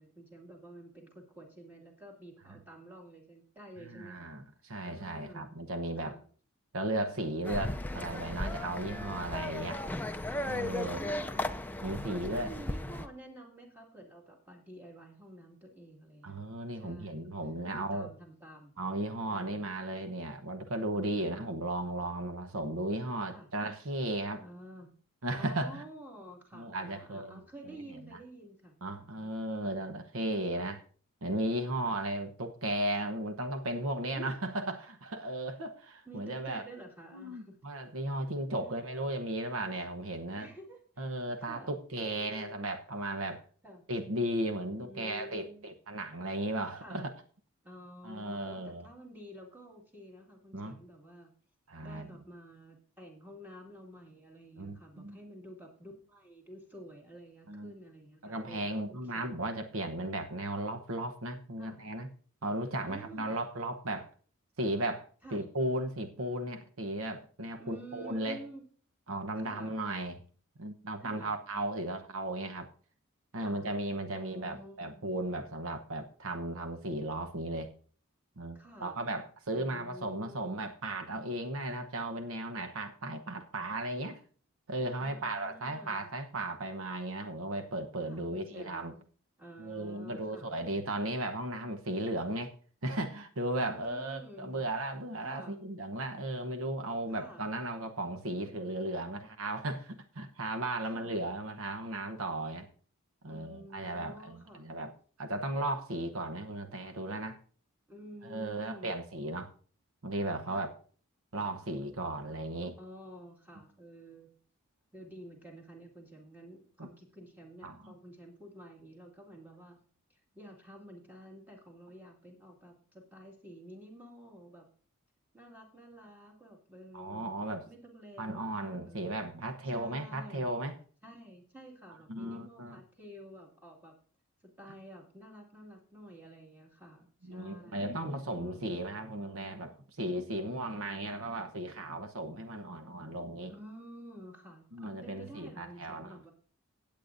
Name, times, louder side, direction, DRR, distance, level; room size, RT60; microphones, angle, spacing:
voice 1, 0.0-4.3 4.8-5.5 6.0-6.2 10.8-11.5 12.1-16.4 16.7-17.2 17.7-18.7 19.3-19.7 20.9-21.6 23.3-23.5 24.3-24.9 25.3-28.8 29.2-29.3 29.6-29.7 30.6-30.7 31.8-32.0 34.1-34.3 36.1-37.6 38.5-39.0 40.4-42.6 43.6-43.8 44.7-45.7 46.8-47.1 47.6-51.3 51.8-59.4 61.6-61.8 62.8-63.4 65.2-65.5 67.6-68.6 69.4-69.8 71.0-71.4 73.3-73.7 74.1-75.1 78.5-79.0 79.5-80.6 85.0-86.1 88.0-89.1 89.4-90.5 93.6-94.6 95.2-95.5 97.1-97.5 100.9-101.2 103.3-104.7 107.9-108.9 110.5-110.7 112.8-114.4 114.9-119.8 120.1-124.6 125.3-129.2 129.7-130.5 131.0-133.9 134.6-137.9 138.4-138.7 143.5-146.3, right 1 dB, 10° right, 0 dB, 2.2 m, -50 dB
voice 2, 3.8-6.1 6.7-9.8 10.5-11.0 11.8-12.5 16.2-18.1 18.8-24.4 25.2-25.8 26.5-27.4 28.1-28.2 28.8-30.8 31.2-36.6 37.1-40.5 41.0-43.4 43.9-47.1 48.0-48.9 50.5-50.7 51.7-52.1 54.6-55.1 57.5-57.7 58.2-62.1 62.4-64.1 64.6-65.1 65.3-68.4 69.1-70.2 70.6-72.7 73.3-77.7 78.4-84.2 84.7-88.9 89.6-92.5 92.8-102.7 103.2-104.9 105.2-107.4 108.2-109.5 110.0-110.7 111.3-112.8 116.8-116.9 117.6-117.9 126.9-127.6 128.2-130.7 132.1-132.8 137.2-143.5 144.7-146.1, right 1 dB, 70° right, 6 dB, 1.0 m, -35 dB
sound 1, 7.4-13.1, left 1 dB, 10° left, 0.4 m, -36 dB
16.5 x 8.5 x 2.6 m, 0.42 s
head